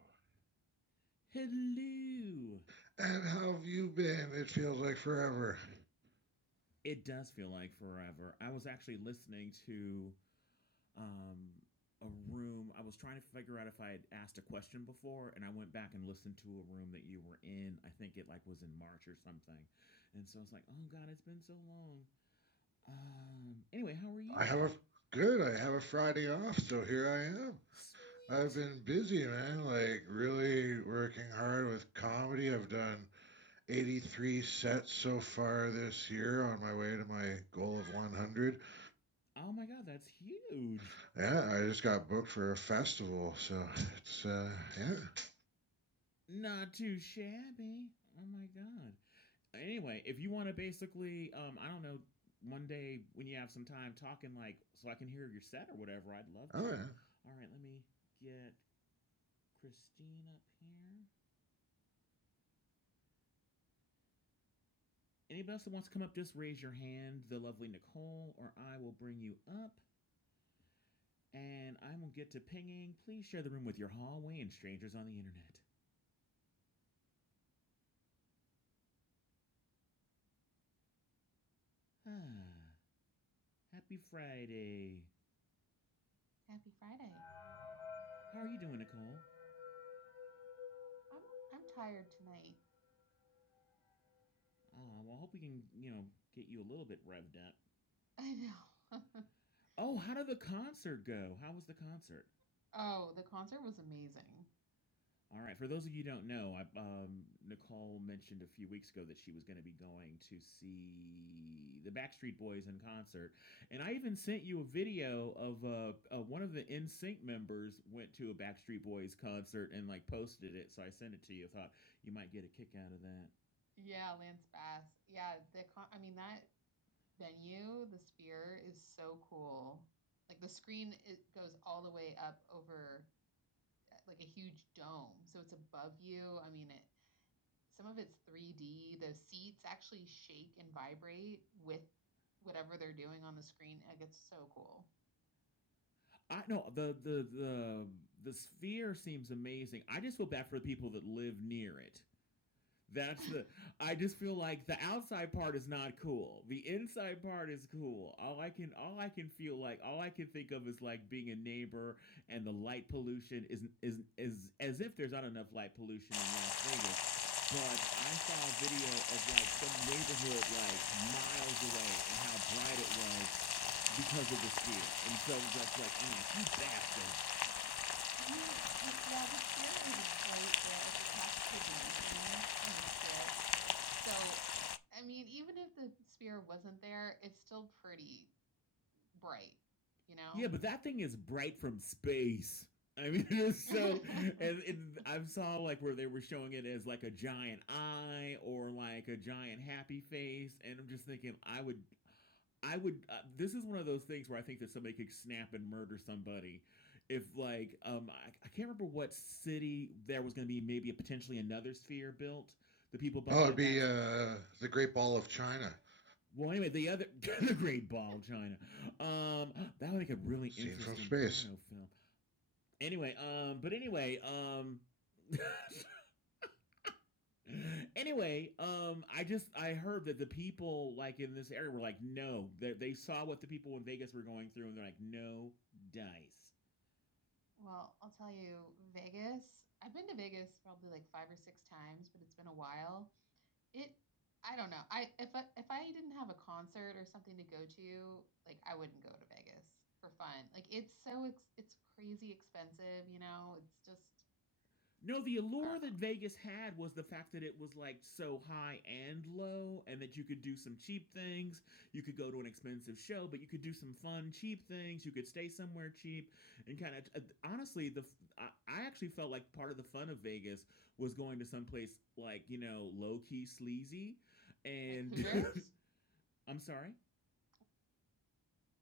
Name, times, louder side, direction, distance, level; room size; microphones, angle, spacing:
voice 1, 1.3-2.6 6.8-10.1 10.9-11.6 12.0-22.1 22.8-24.5 27.7-28.6 39.4-41.0 46.3-52.0 52.4-56.8 57.2-57.8 58.2-58.5 59.6-61.1 65.3-69.7 71.3-75.5 82.0-82.7 83.7-85.0 88.3-89.2 94.7-97.5 99.8-102.2 105.3-123.3 146.1-152.0 152.9-177.3 190.3-192.7 193.0-213.8 216.3-222.1 222.8-224.8 225.2-226.1 226.4-226.5 226.8-227.0 227.5-236.5 255.0-268.1 268.4-275.5 276.5-276.9, left 2 dB, 20° left, 0.7 m, -46 dB
voice 2, 2.7-5.8 24.3-24.8 25.1-38.9 40.8-45.3 56.5-56.9 213.3-216.0 220.6-221.5, right 2 dB, 25° right, 0.8 m, -38 dB
voice 3, 86.5-87.2 91.1-92.5 98.2-99.3 102.7-104.5 123.8-126.5 127.2-129.8 130.3-133.0 133.9-136.8 137.7-141.8 142.4-144.8 153.2-153.3 178.2-183.3 184.0-184.4 184.9-188.3 189.1-189.5 190.1-190.5 193.7-194.5 217.4-217.6 237.6-243.1 243.7-243.9 244.4-249.6 250.0-251.7 252.0-254.0 255.6-255.8 274.9-275.5, right 4 dB, 45° right, 1.1 m, -50 dB
sound 1, 87.1-92.6 93.0-93.1 93.3-93.5 94.2-94.3 94.7-95.0, left 6 dB, 80° left, 1.3 m, -54 dB
sound 2, 166.1-184.8, left 9 dB, 55° left, 0.6 m, -39 dB
6.6 x 5.6 x 5.8 m
wide cardioid pair, 70°, 48 cm